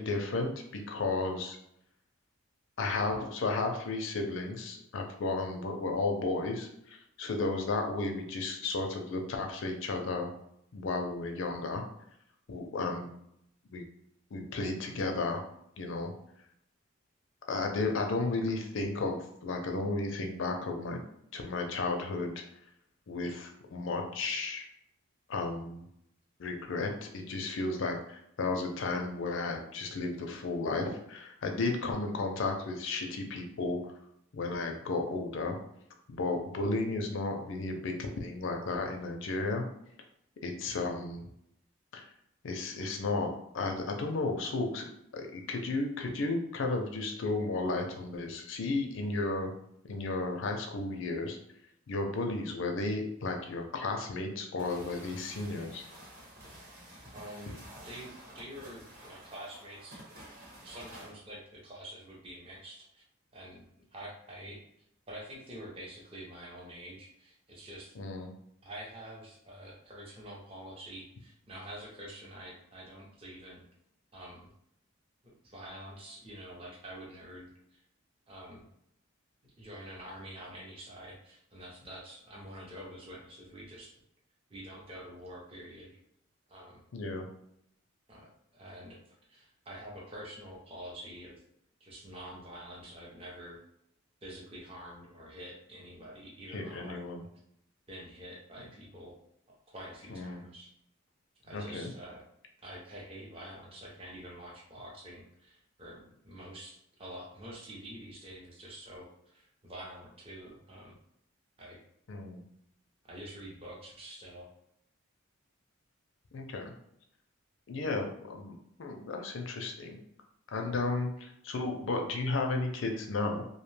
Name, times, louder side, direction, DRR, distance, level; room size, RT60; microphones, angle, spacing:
voice 1, 0.0-1.6 2.8-10.3 10.7-11.8 12.5-13.1 13.7-13.8 14.3-15.4 15.8-16.1 17.5-21.0 21.3-22.4 23.1-24.7 25.3-25.8 26.4-33.9 34.3-35.6 36.1-39.6 40.4-41.2 41.9-42.1 42.4-44.9 45.1-49.5 49.8-51.4 51.9-55.9 68.0-68.3 86.9-87.3 96.5-97.2 100.1-100.4 101.5-101.9 112.1-112.4 116.3-116.7 117.7-120.0 120.5-123.4, left 3 dB, 65° left, 3 dB, 0.5 m, -33 dB
Snowy Pushing, 54.6-61.1, right 1 dB, 40° right, 0.9 m, -50 dB
voice 2, 57.1-60.3 60.6-63.0 63.3-63.6 63.9-64.6 65.1-68.0 68.6-73.6 74.1-74.5 75.2-77.8 78.3-78.6 79.6-83.9 84.5-85.9 86.5-86.8 88.1-89.0 89.3-91.4 91.8-93.6 94.2-97.0 97.9-99.2 99.5-100.7 101.4-102.2 102.6-111.0 111.6-111.8 113.1-114.5, equal, 25° right, -3 dB, 0.6 m, -47 dB
2.7 x 2.1 x 3.1 m, 0.75 s
head